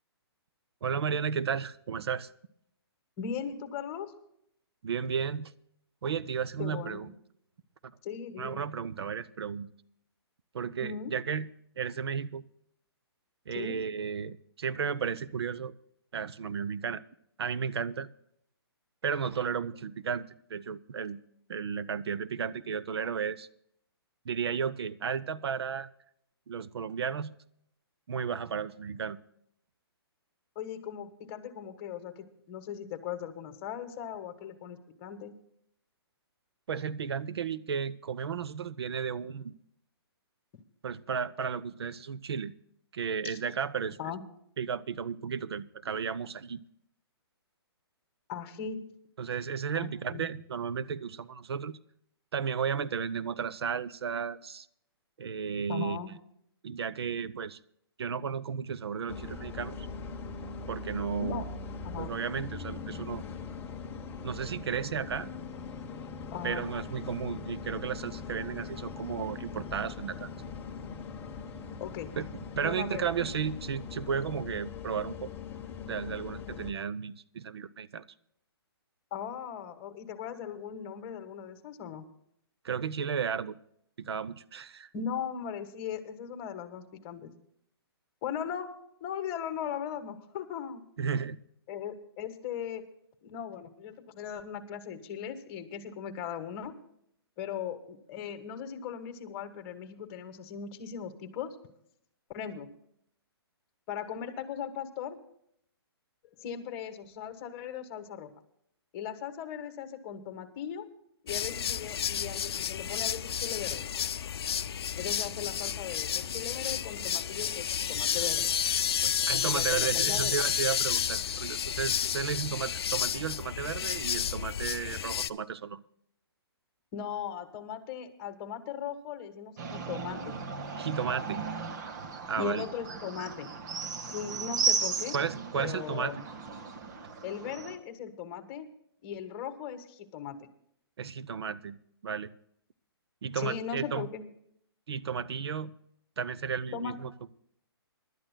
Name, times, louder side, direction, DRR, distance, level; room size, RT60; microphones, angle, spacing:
voice 1, 0.8-2.3 4.8-5.5 6.0-7.1 8.4-9.7 10.5-11.5 11.8-12.4 13.5-15.7 16.1-17.0 17.4-18.1 19.0-21.2 21.5-23.5 24.2-25.9 26.5-27.3 28.1-29.2 36.7-39.5 40.8-42.5 42.9-44.0 44.6-46.6 49.2-51.8 52.3-54.7 55.2-56.0 56.6-57.6 58.0-59.9 60.7-61.4 62.0-63.2 64.2-65.3 66.4-70.3 72.2-72.3 72.6-75.3 75.8-78.0 82.6-83.6 84.0-84.9 91.0-91.4 119.0-125.8 130.8-131.4 132.3-132.6 135.1-136.2 141.0-141.8 142.0-142.3 143.2-144.1 144.9-145.7 146.2-147.1, right 7 dB, 70° right, 15 dB, 0.7 m, -33 dB
voice 2, 3.2-4.1 6.6-7.1 8.0-8.6 10.8-11.1 13.5-13.8 30.5-35.4 43.2-43.4 44.0-44.2 48.3-48.8 49.8-50.3 55.7-56.1 61.2-61.4 61.8-62.1 66.3-66.7 71.8-72.2 72.6-73.3 79.1-82.1 84.9-87.3 88.2-88.7 89.0-90.8 91.7-92.9 93.2-96.7 97.4-101.6 102.3-102.7 103.9-105.2 106.4-108.3 108.9-110.9 111.2-113.8 115.0-118.5 119.3-120.4 126.9-130.4 132.4-133.5 134.1-135.2 135.6-136.3 137.2-138.7 139.0-140.5 143.3-144.3 146.7-146.9, left 8 dB, 30° left, 8 dB, 1.5 m, -38 dB
sound 1, 59.1-76.7, left 5 dB, 15° left, 1.0 m, -41 dB
sound 2, 111.3-125.3, left 8 dB, 70° left, 0.5 m, -31 dB
sound 3, 129.6-137.8, right 5 dB, 45° right, 1.5 m, -35 dB
25.0 x 12.0 x 2.2 m, 0.71 s
hypercardioid pair, 150°, 14 cm